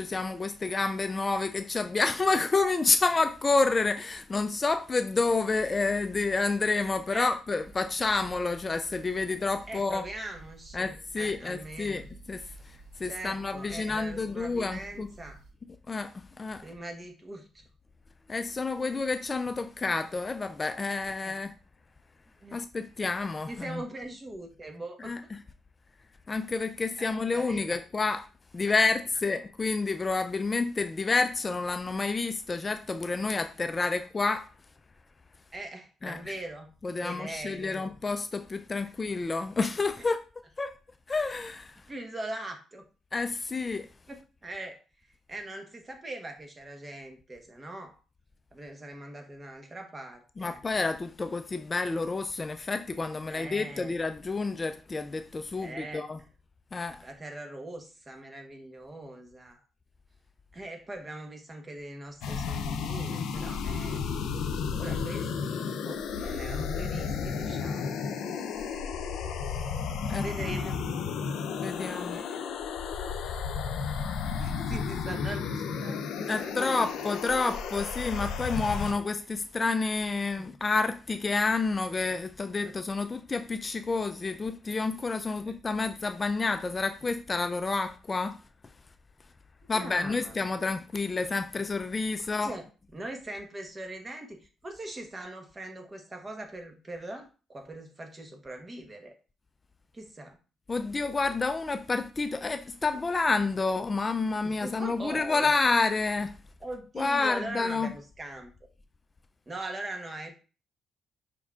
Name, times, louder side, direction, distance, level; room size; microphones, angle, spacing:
voice 1, 0.0-10.0 10.7-12.0 12.3-15.1 15.9-16.6 18.3-21.5 22.5-23.8 25.0-25.2 26.3-28.3 28.5-34.5 36.0-36.4 36.8-40.2 40.6-40.7 41.1-41.8 43.1-43.9 50.4-56.2 56.7-57.0 70.1-70.7 71.6-72.2 76.3-88.4 89.7-92.5 100.7-106.4 107.0-107.9, left 3 dB, 30° left, 0.3 m, -29 dB
sound 1, 7.6-15.5, right 4 dB, 65° right, 0.9 m, -52 dB
voice 2, 9.7-12.1 13.0-15.4 16.6-17.7 21.2-21.4 22.4-22.6 23.5-25.2 27.0-27.1 27.3-27.8 28.7-28.8 35.5-36.7 37.0-38.0 41.9-42.8 44.1-48.0 48.5-50.6 53.3-54.0 55.6-56.1 57.0-59.6 60.5-64.1 64.8-68.0 69.9-70.8 72.0-72.4 74.4-77.2 80.4-80.6 82.6-82.8 85.4-85.5 89.7-90.5 92.4-92.7 92.9-99.1 99.9-100.4 104.4-105.5 106.6-108.5 109.5-110.3, right 1 dB, 25° right, 1.1 m, -41 dB
sound 2, 62.2-78.9, left 6 dB, 85° left, 0.5 m, -33 dB
5.2 x 3.6 x 2.4 m
cardioid pair, 90°, 0 cm